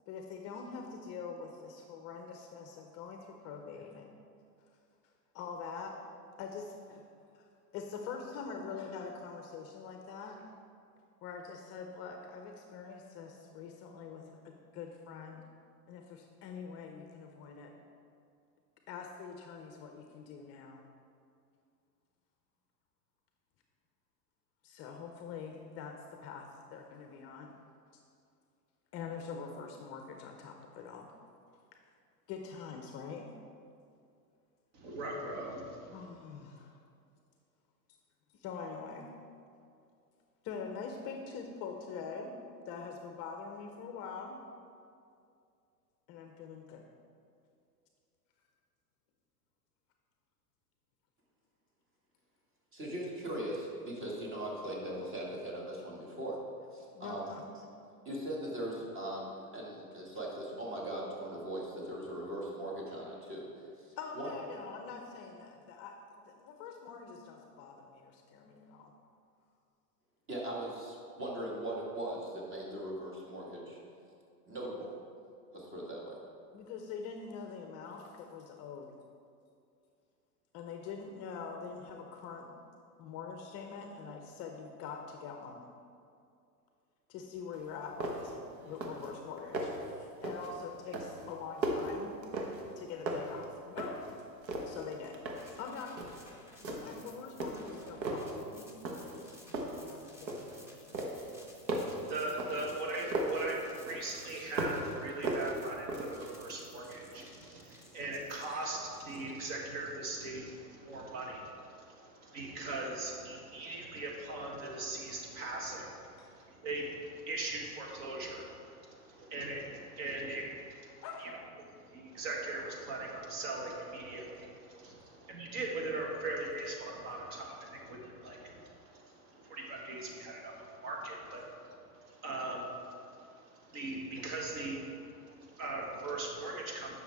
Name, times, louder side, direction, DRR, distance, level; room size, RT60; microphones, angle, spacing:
voice 1, 0.1-4.2 5.3-6.0 6.4-7.1 7.3-7.4 7.7-10.4 11.2-15.4 15.9-17.7 18.9-20.8 24.6-27.5 28.9-31.1 31.5-31.6 32.3-33.3 35.9-36.8 38.3-39.1 40.4-42.4 42.7-44.4 46.1-46.9 56.9-57.4 64.0-68.9 76.5-78.9 80.5-82.6 83.0-85.6 87.1-92.2 92.8-94.4 94.7-95.2 95.6-96.0 96.3-101.3 116.2-116.3 121.0-121.5, left 5 dB, 30° left, 4 dB, 0.6 m, -44 dB
voice 2, 34.7-35.9 101.9-121.3 121.6-137.0, right 2 dB, 45° right, -1 dB, 1.7 m, -40 dB
voice 3, 52.7-56.4 56.7-57.3 58.1-63.5 63.8-64.3 70.3-73.8 74.5-75.0 75.5-76.2, right 1 dB, 25° right, -3 dB, 2.0 m, -40 dB
sound 1, 87.5-87.6 88.0-88.4 88.7-89.1 89.4-89.9 90.2-90.6 90.9-92.8 93.1-94.1 94.4-95.6 96.0-96.2 96.6-97.1 97.4-98.3 98.8-99.2 99.5-100.6 100.9-103.4 103.9-104.9 105.2-106.3, right 2 dB, 85° right, 1.4 m, -37 dB
sound 2, 95.3-109.8, left 1 dB, 5° right, 0.8 m, -58 dB
10.0 x 6.2 x 3.5 m, 2.5 s
hypercardioid pair, 120°, 49 cm